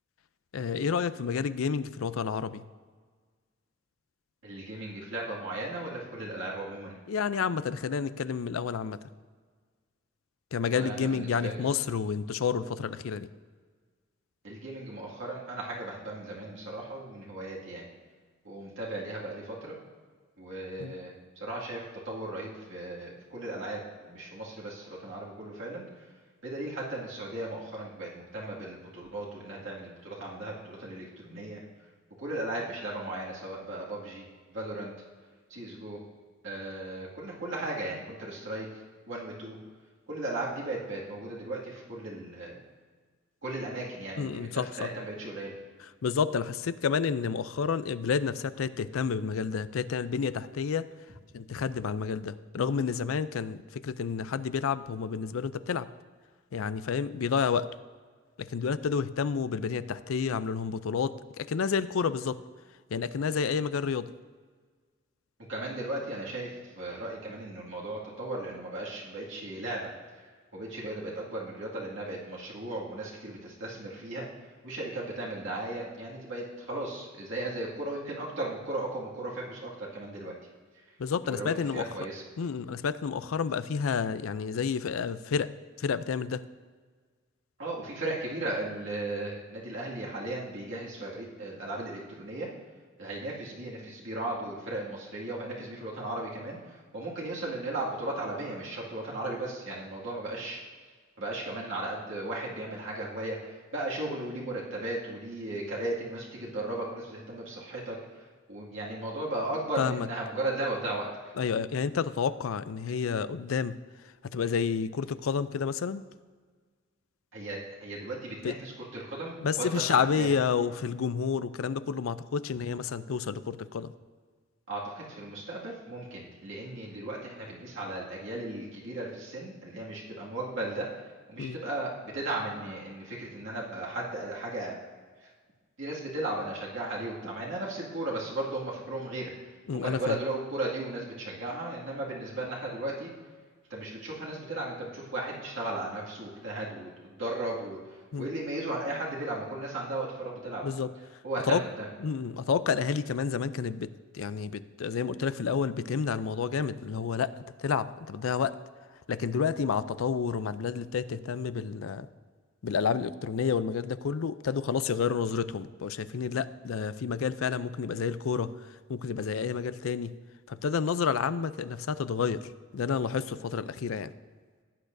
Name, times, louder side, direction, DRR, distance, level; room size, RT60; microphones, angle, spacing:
voice 1, 0.5-2.6 7.1-9.0 10.5-13.3 20.8-20.9 44.2-44.9 46.0-50.9 51.3-55.9 56.5-57.7 58.4-62.4 62.9-64.1 81.0-81.8 82.4-85.5 85.8-86.4 109.8-110.1 111.4-113.8 114.2-116.0 118.4-118.5 119.4-123.9 131.4-131.6 139.7-140.2 148.1-148.3 150.6-150.9 151.5-151.6 152.0-153.9 154.1-157.3 157.6-158.5 159.1-162.1 162.6-168.5 168.9-170.1 170.5-174.1, left 6 dB, 90° left, 15 dB, 0.4 m, -30 dB
voice 2, 4.4-7.0 10.7-11.7 14.4-17.9 18.4-19.8 20.4-26.0 26.4-31.6 32.2-34.9 35.5-36.0 36.4-38.7 39.1-39.6 40.1-42.6 43.4-44.5 44.8-45.6 65.5-69.9 70.5-74.3 74.6-80.3 81.2-82.2 87.6-92.5 93.0-100.6 101.2-111.1 117.3-120.3 124.7-130.9 131.3-134.7 135.2-135.3 135.8-139.3 139.7-143.1 143.7-150.6 151.2-151.9, right 2 dB, 70° right, -5 dB, 2.0 m, -36 dB
16.5 x 8.6 x 2.6 m, 1.5 s
head